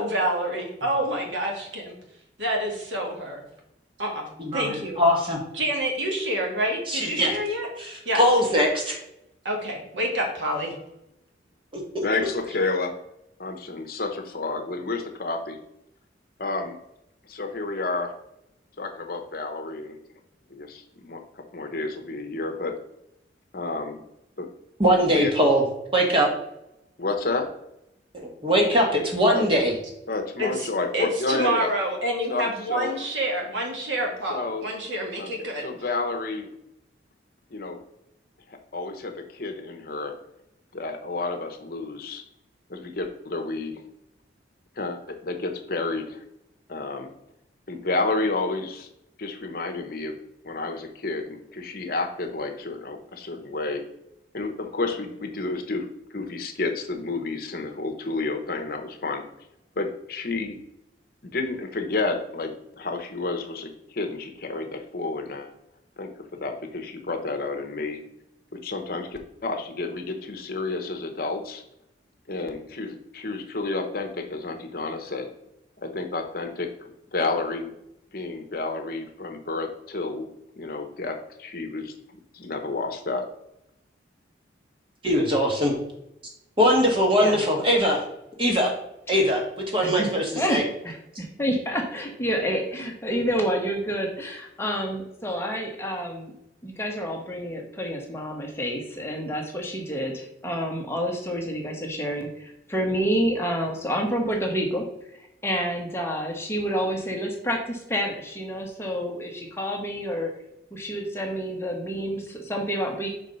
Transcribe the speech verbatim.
Valerie, oh my gosh, Kim, that is so her. Uh-uh. Thank you. Awesome. Janet, you shared, right? Did you yeah. share yet? Yeah. Paul's next. Okay, wake up, Polly. Thanks, LaKayla. I'm in such a fog. Where's the coffee? Um, so here we are talking about Valerie. I guess a couple more days will be a year, but um, the, one day, Paul. Wake up. What's that? Wake up, it's one day. Uh, tomorrow, it's so it's tomorrow, and you so, have so, one share, one share, Paul, so, one share, make it good. So Valerie, you know, always had the kid in her that a lot of us lose as we get older. We uh, that gets buried. Um, and Valerie always just reminded me of when I was a kid, because she acted like certain, a certain way. And of course, we, we do those do goofy skits, the movies, and the whole Tullio thing. That was fun. But she didn't forget like how she was was a kid, and she carried that forward. And I thank her for that, because she brought that out in me, which sometimes gets lost. You get we get too serious as adults, and she was, she was truly authentic, as Auntie Donna said. I think authentic Valerie, being Valerie from birth till you know death, she was never lost that. He was awesome. Wonderful, wonderful. Eva, Eva, Eva, which one am I supposed to say? yeah, yeah, you know what, you're good. Um, so I, um, you guys are all bringing it, putting a smile on my face, and that's what she did. Um, all the stories that you guys are sharing. For me, uh, so I'm from Puerto Rico, and uh, she would always say, let's practice Spanish, you know, so if she called me or she would send me the memes, something about we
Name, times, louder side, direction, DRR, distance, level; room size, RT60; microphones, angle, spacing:
voice 1, 0.0-1.9 2.4-3.4 4.0-5.0 5.5-7.7 8.1-8.2 9.4-10.7 30.4-30.7 30.9-35.6 87.2-87.4, right 1 dB, 80° right, 0 dB, 2.0 m, -27 dB
voice 2, 4.4-5.4 6.9-7.4 7.8-9.0 11.7-12.0 24.8-25.6 25.9-26.3 28.1-29.7 85.0-85.7 86.6-88.0 88.4-88.7 89.1-89.4 89.7-90.6, equal, 30° right, -1 dB, 1.6 m, -21 dB
voice 3, 12.0-12.9 13.4-15.6 16.4-16.8 17.3-18.1 18.8-20.0 20.5-21.2 21.5-22.7 23.5-24.0 24.4-24.5 25.1-25.3 27.0-27.5 29.3-29.5 30.1-31.7 32.3-33.0 34.3-34.7 35.2-36.5 37.5-37.8 38.5-40.1 40.7-42.2 42.7-43.8 44.8-46.2 46.7-47.1 47.7-48.9 49.2-50.2 50.4-53.8 54.3-59.2 59.8-60.6 61.2-65.5 66.0-68.0 68.6-71.6 72.3-75.3 75.8-76.7 77.1-77.7 78.1-80.3 80.6-81.9 82.3-83.2, left 3 dB, 50° left, 4 dB, 0.9 m, -30 dB
voice 4, 89.8-96.3 96.6-104.8 105.4-110.3 110.7-113.1, equal, 15° left, 1 dB, 1.0 m, -28 dB
5.3 x 4.5 x 5.3 m, 0.83 s
head